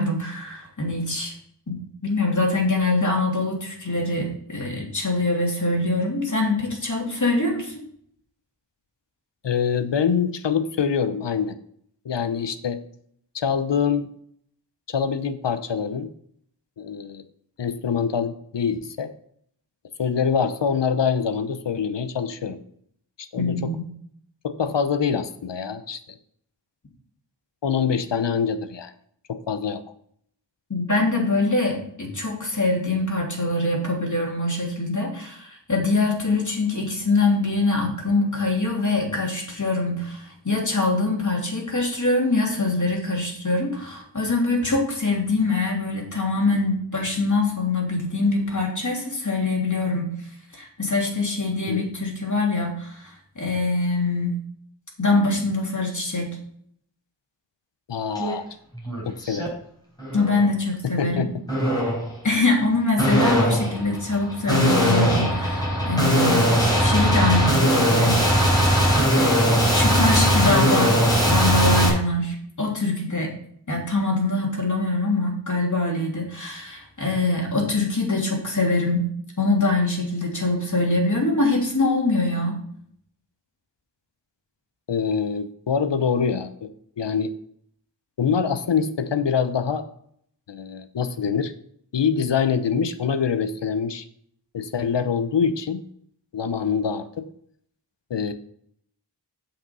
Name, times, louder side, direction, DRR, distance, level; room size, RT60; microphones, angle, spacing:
voice 1, 0.0-1.3 1.7-7.8 23.4-23.8 30.7-50.1 50.5-54.4 55.0-56.4 60.1-61.3 62.2-66.4 66.8-68.2 69.1-71.0 71.3-73.3 73.7-79.1 79.4-82.6, left 2 dB, 40° left, -1 dB, 3.2 m, -24 dB
voice 2, 9.4-11.6 12.0-12.8 13.3-14.1 14.9-16.1 16.8-17.2 17.6-19.1 20.0-22.6 23.2-23.7 24.4-26.0 27.6-28.9 29.3-29.8 51.7-51.9 57.9-58.5 59.1-59.5 60.8-61.3 84.9-86.7 87.0-87.3 88.2-89.8 90.5-91.5 91.9-94.1 94.5-95.8 96.3-97.2 98.1-98.3, left 6 dB, 70° left, 11 dB, 0.9 m, -25 dB
sound 1, 58.2-58.3 58.7-59.5 60.0-60.4 61.5-62.1 63.0-71.9, equal, 10° left, 4.1 m, -20 dB
7.9 x 6.0 x 5.5 m, 0.66 s
wide cardioid pair, 60°, 44 cm